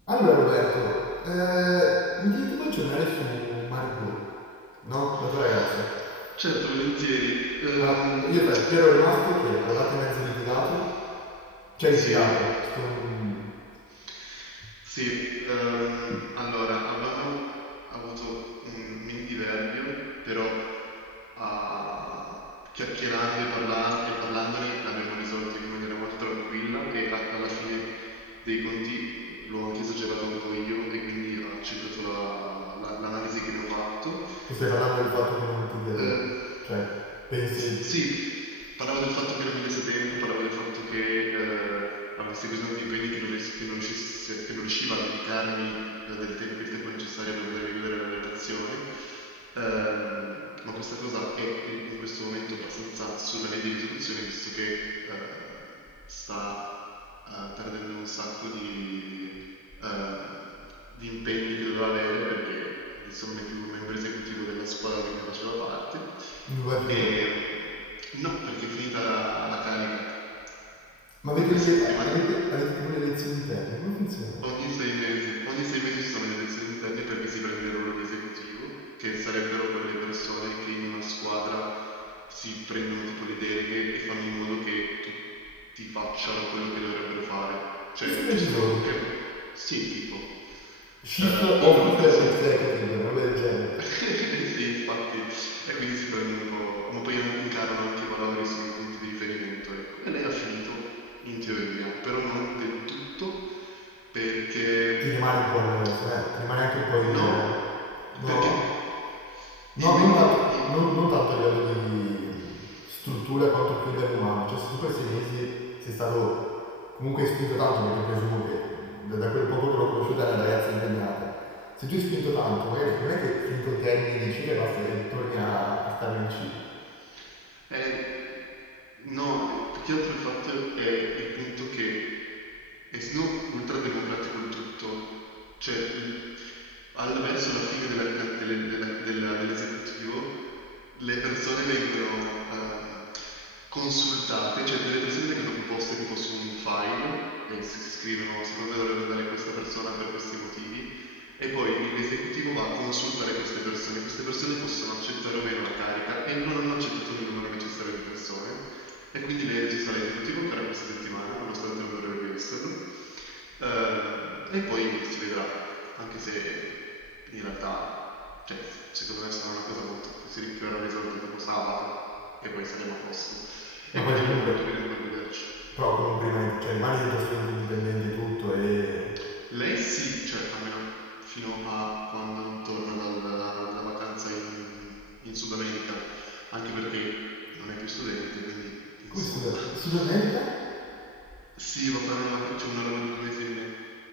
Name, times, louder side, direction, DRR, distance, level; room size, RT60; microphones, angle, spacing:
voice 1, 0.1-4.2 4.8-5.9 7.8-10.9 11.8-13.4 16.1-16.2 34.5-36.1 36.6-36.9 37.3-37.8 66.5-67.1 71.2-74.4 88.0-88.9 91.0-93.8 105.0-107.5 108.0-108.6 109.8-112.6 112.9-116.4 117.0-121.3 121.8-126.6 173.9-174.6 175.8-179.1 189.1-190.5, left 1 dB, 20° left, -6 dB, 2.1 m, -25 dB
voice 2, 5.1-5.8 6.4-8.5 9.7-9.9 11.9-12.3 13.9-17.4 17.9-20.7 21.4-22.4 22.7-34.6 35.9-36.7 37.5-41.8 42.2-45.8 46.1-54.8 55.0-55.6 56.1-56.6 57.3-59.3 59.8-60.6 60.9-66.6 66.9-67.6 68.0-70.0 71.3-72.1 74.4-78.7 79.0-82.0 82.3-85.1 85.8-87.6 87.9-89.1 89.5-90.8 91.2-92.3 93.0-93.1 93.8-100.8 101.2-105.1 107.0-107.5 108.3-108.6 109.3-110.6 112.3-113.1 127.0-128.4 129.0-132.0 132.9-135.0 135.6-136.7 136.9-140.3 140.9-147.2 147.5-165.6 165.9-166.8 167.3-167.9 168.5-171.9 172.4-175.5 177.6-177.8 179.2-180.9 181.2-187.2 187.5-190.2 190.8-191.1 191.6-193.6, right 1 dB, 70° right, -4 dB, 1.6 m, -31 dB
14.5 x 5.6 x 3.4 m, 2.7 s
head